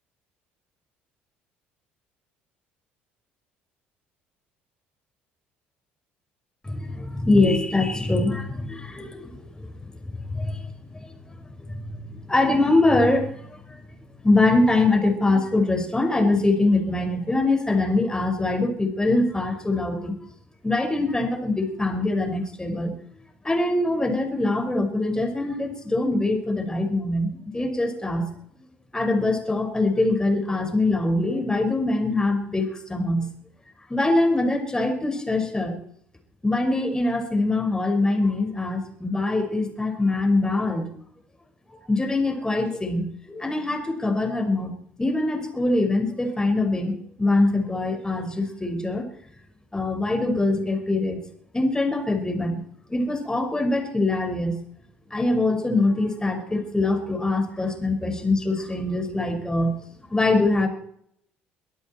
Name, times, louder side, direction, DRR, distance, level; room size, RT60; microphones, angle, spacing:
voice 1, 6.6-13.8 14.2-20.1 20.6-22.9 23.4-28.3 28.9-33.3 33.9-35.8 36.4-40.9 41.7-49.1 49.7-51.2 51.5-52.6 52.9-54.6 55.1-59.7 60.1-60.7, left 2 dB, 15° left, 4 dB, 5.5 m, -23 dB
23.5 x 13.0 x 4.5 m, 0.67 s
hypercardioid pair, 60°, 5 cm